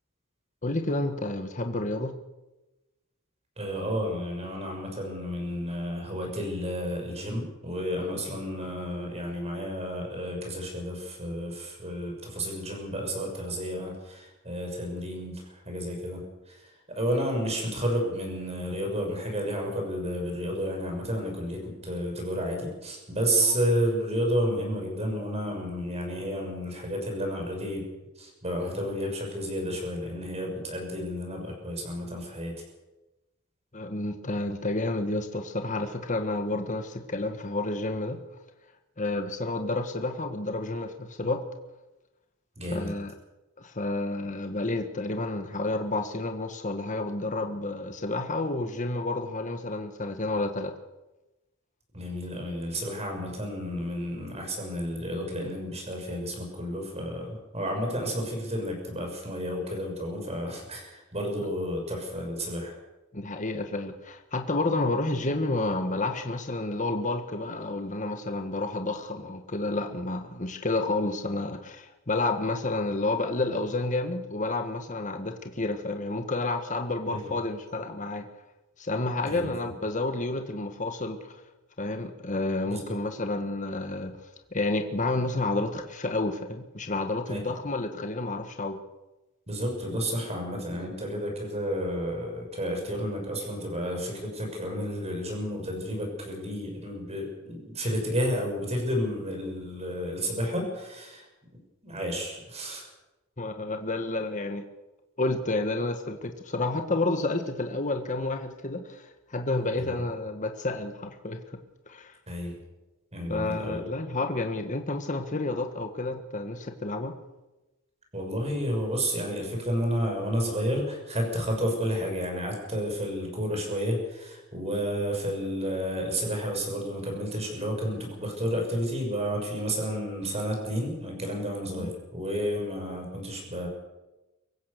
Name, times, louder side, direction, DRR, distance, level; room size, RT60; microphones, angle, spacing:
voice 1, 0.6-2.2 8.3-8.4 23.4-23.5 33.7-38.2 39.0-41.5 42.7-43.1 43.6-50.7 61.4-61.5 63.1-78.3 78.8-81.4 81.8-84.2 84.5-88.8 103.4-104.6 105.2-111.6 111.9-112.2 113.3-117.1 131.7-131.9, left 2 dB, 35° left, 5 dB, 1.5 m, -30 dB
voice 2, 3.6-16.6 16.9-27.8 28.2-32.5 42.6-42.9 51.9-62.8 77.1-77.3 79.3-79.5 82.7-83.0 87.3-87.5 89.5-101.2 101.8-102.9 109.8-110.0 112.3-112.5 113.1-113.8 118.1-133.7, equal, 30° right, 2 dB, 6.7 m, -31 dB
24.5 x 15.5 x 6.7 m, 1.0 s
head